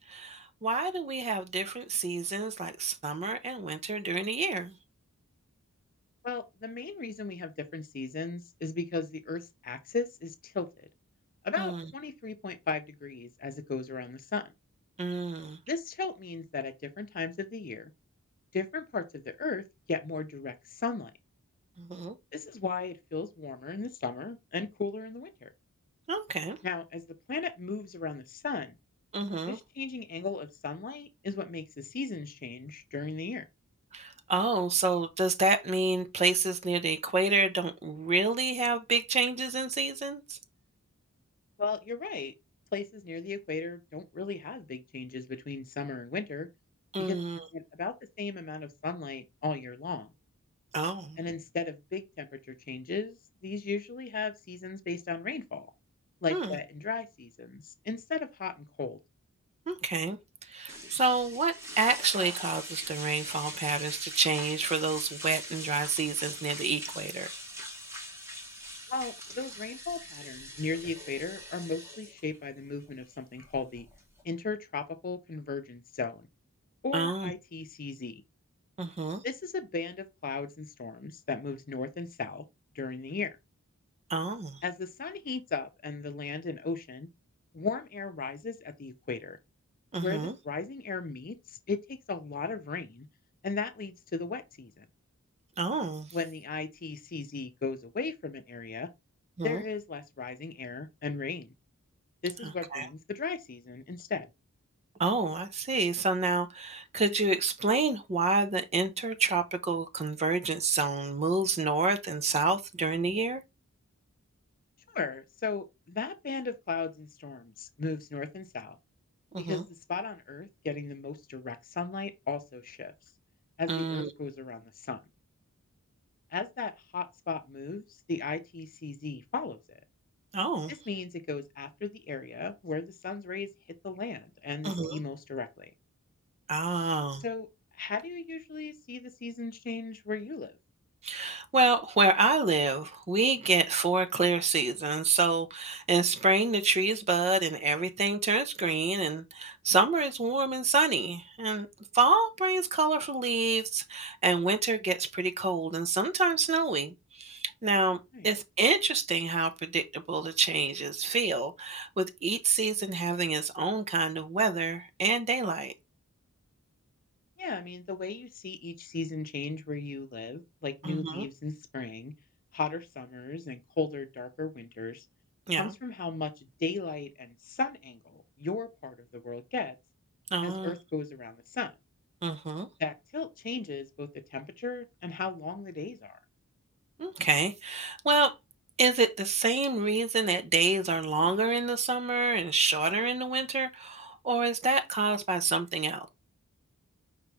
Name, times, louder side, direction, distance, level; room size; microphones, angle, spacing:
voice 1, 0.1-4.7 11.6-11.8 15.0-15.6 21.8-22.2 26.1-26.6 29.1-29.6 33.9-40.4 46.9-47.4 50.7-51.2 56.3-56.6 59.7-60.2 60.5-67.3 76.9-77.3 78.8-79.2 84.1-84.6 89.9-90.3 95.6-96.1 99.4-99.6 102.7-102.9 105.0-113.4 119.3-119.6 123.7-124.1 130.3-130.7 134.6-135.0 136.5-137.2 141.0-151.7 151.9-165.7 170.8-171.3 175.5-175.7 180.3-180.7 182.2-182.7 187.0-188.3 188.8-196.1, right 3 dB, 30° right, 0.5 m, -28 dB
voice 2, 6.2-10.9 11.4-14.5 15.7-17.9 18.5-21.1 22.3-25.5 26.6-28.8 29.5-33.5 41.6-42.3 42.7-46.5 47.0-47.2 47.5-50.1 51.2-55.7 56.2-59.0 68.9-73.9 74.2-76.3 76.8-78.2 79.2-82.4 82.7-83.4 84.6-87.1 87.5-89.4 90.0-91.4 91.7-93.1 93.4-94.9 96.1-98.9 99.4-101.5 102.2-104.3 114.9-118.8 119.4-122.9 123.6-125.0 126.3-129.8 130.7-133.5 133.8-135.7 137.2-137.5 137.8-140.6 158.1-158.3 167.4-172.1 172.5-175.1 175.6-179.8 180.4-181.7 182.8-186.2, left 4 dB, 40° left, 0.6 m, -36 dB
sound 1, 60.7-74.2, equal, 10° right, 1.2 m, -42 dB
5.1 x 3.0 x 3.4 m
head